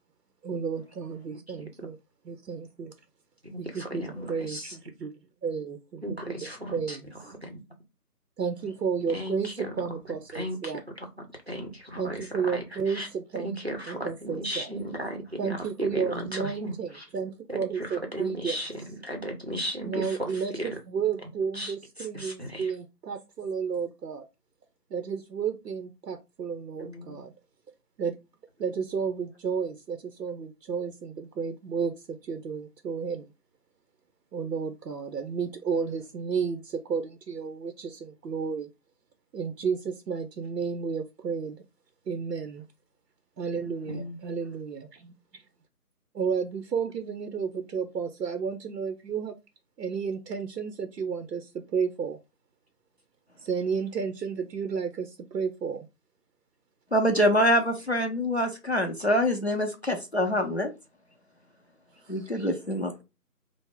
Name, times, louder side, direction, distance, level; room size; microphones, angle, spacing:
voice 1, 0.4-2.0 2.2-2.9 3.6-5.1 5.4-6.3 6.7-7.4 8.4-10.8 12.0-13.6 13.9-14.7 15.4-18.6 19.8-24.2 24.9-27.3 28.0-28.2 28.6-33.3 34.3-38.7 39.3-41.6 42.1-42.6 43.4-45.4 46.1-49.4 49.8-52.2 53.4-55.9 62.0-62.5, right 6 dB, 90° right, 0.7 m, -32 dB
voice 2, 3.4-4.8 6.0-7.6 9.1-9.8 10.3-11.1 11.5-13.1 13.3-17.1 17.5-20.7 21.5-21.7 22.1-22.7 26.8-27.2 43.6-44.2, equal, 40° right, 0.6 m, -36 dB
voice 3, 56.9-60.7 62.1-63.0, equal, 45° left, 0.6 m, -25 dB
3.4 x 2.0 x 3.4 m
figure-of-eight pair, 180°, 48 cm